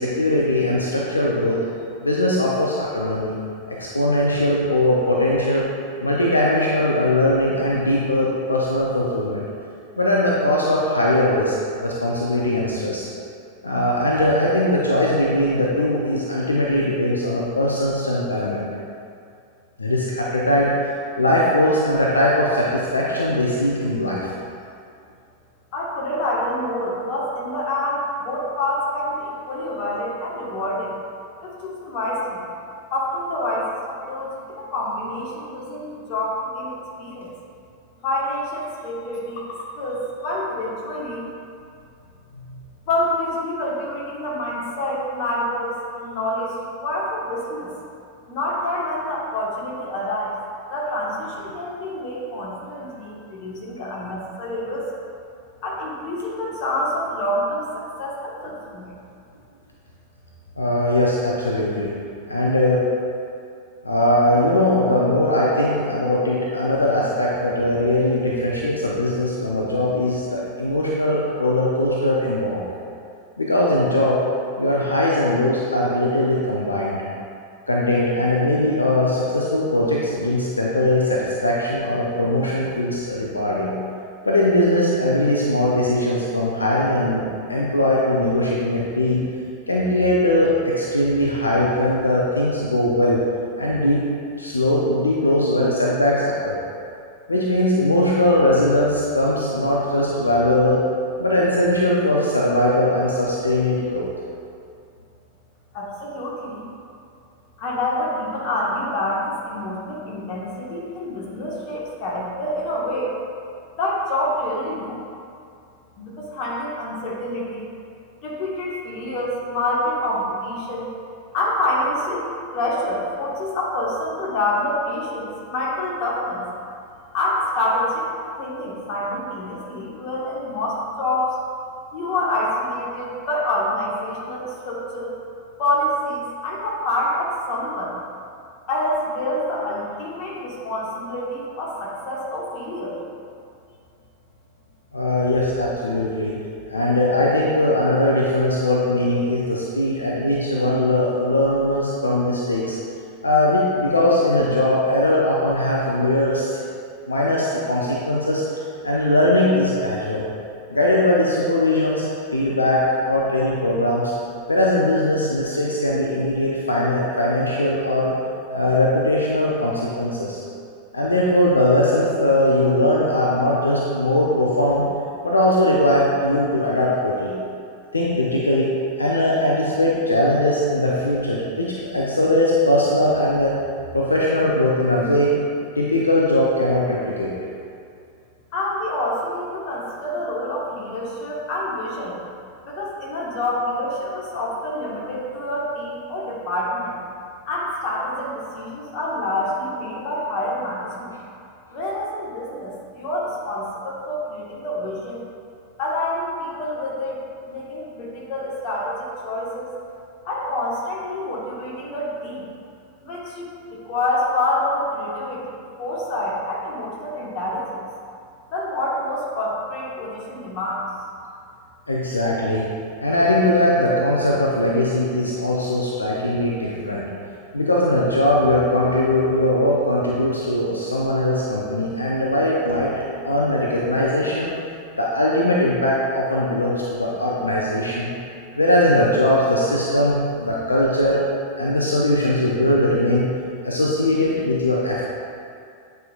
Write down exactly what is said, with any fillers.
security, and structured growth, business offers autonomy, exponential po- potential, multidimensional uh, learning, and deeper personal fulfillment, but at the cost of higher risk, responsibility, and stress. Uh, and uh, I think the choice between the two is ultimately depends on a person's temperament, risk appetite, life goals, and the type of satisfaction they seek in life. I couldn't agree more because in the end, both paths can be equally valid and rewarding if chosen wisely. Often the wisest approach is a combination using job to gain experience, financial stability, skills, while gradually while gradually cultivating the mindset, networks, and knowledge required for business. Not that when the opportunity arrives, the transition can be made confidently, reducing the unnecessary risk and increasing the chance of long-term success and fulfillment. Uh, yes, absolutely. And uh, uh, you know, the more I think about it, another aspect that uh, really differentiates a business from a job is the emotional roller coaster involved. Because in job, your highs and lows are relatively combined, contained, and maybe a successful projects brings temporary satisfaction or a promotion feels rewarding. But in business, every small decisions from hiring an employee to negotiating a deal can create uh, extremely high when the things go well and deep slow deep lows when setbacks occur, which means emotional resilience comes not just valuable but essential for survival and sustained growth. Absolutely. And I would even argue that this emotional intensity in business shapes character in a way that job really do. Because handling uncertainty, repeated failures, market competition, and financial pressure forces a person to develop patience, mental toughness, and strategic thinking simultaneously, where in most jobs you are isolated by organizational structure, policies, and the fact that someone else bears the ultimate responsibility for success or failure. Uh, yes, absolutely. And uh, I think uh, another difference for me is the speed at which one le- learns from mistakes. Uh, be- because in a job, error often have mirrors, minor consequences, and learning is gradual, guided by the supervisions, feedback, or training programs. Whereas in business, mistakes can be immediate fin- financial or uh, reputational consequences, and therefore the lessons uh, you learn are not just more profound but also require you to adapt quickly, think critically, and uh, anticipate challenges in the future, which accelerates personal and uh, professional growth in a way typical job cannot replicate. And we also need to consider the role of leadership and vision because in a job, leadership is often limited to your team or department, and strategic decisions are largely made by higher management. Whereas in business, you are responsible for creating the vision, aligning people with it, making critical strategic choices, and constantly motivating your team, which requires far more creativity, foresight, and emotional intelligence than what most corporate position demands. Exactly. And adding to that, the concept of legacy is also strikingly different. Because in a job, your contribute your work contributes to someone else's company, and while it might earn recognition, the ultimate impact often belongs to the organization. Whereas in a job, the system, the culture, and the solutions you build remain associated with your effort.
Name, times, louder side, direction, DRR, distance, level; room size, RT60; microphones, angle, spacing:
voice 1, 0.0-1.6 2.0-3.3 3.7-5.7 6.0-9.5 10.0-13.1 13.6-18.6 19.8-20.7 21.2-24.3 53.8-53.9 60.6-61.9 62.3-62.8 63.8-72.6 73.4-74.2 74.6-77.0 77.7-83.7 84.2-89.2 89.7-93.2 93.6-94.0 94.4-96.6 97.3-100.8 101.2-104.1 144.9-146.3 146.7-152.8 153.2-156.6 157.1-160.3 160.7-164.1 164.5-168.1 168.5-170.4 170.9-174.8 175.2-177.3 177.9-178.7 179.0-183.5 183.9-185.4 185.7-187.3 221.9-222.7 223.0-227.1 227.5-234.5 235.0-238.1 238.5-241.2 241.6-243.3 243.6-245.0, left 1 dB, 80° left, -3 dB, 0.6 m, -20 dB
voice 2, 25.7-30.9 31.4-32.4 32.9-37.3 38.0-39.4 39.7-41.3 42.9-45.7 46.0-46.6 46.8-47.7 48.3-50.4 50.7-54.8 55.6-58.9 105.7-106.7 107.6-113.1 113.8-115.0 116.0-117.7 118.2-120.9 121.3-122.3 122.5-126.4 127.1-128.1 128.4-131.4 131.9-135.1 135.6-137.9 138.7-143.0 188.5-192.2 192.6-197.0 197.5-201.1 201.7-205.2 205.8-207.2 207.5-209.7 210.2-212.5 213.0-217.8 218.5-220.8, left 1 dB, 40° left, -4 dB, 1.6 m, -27 dB
9.1 x 5.1 x 2.5 m, 2.4 s
figure-of-eight pair, 90°, 0 cm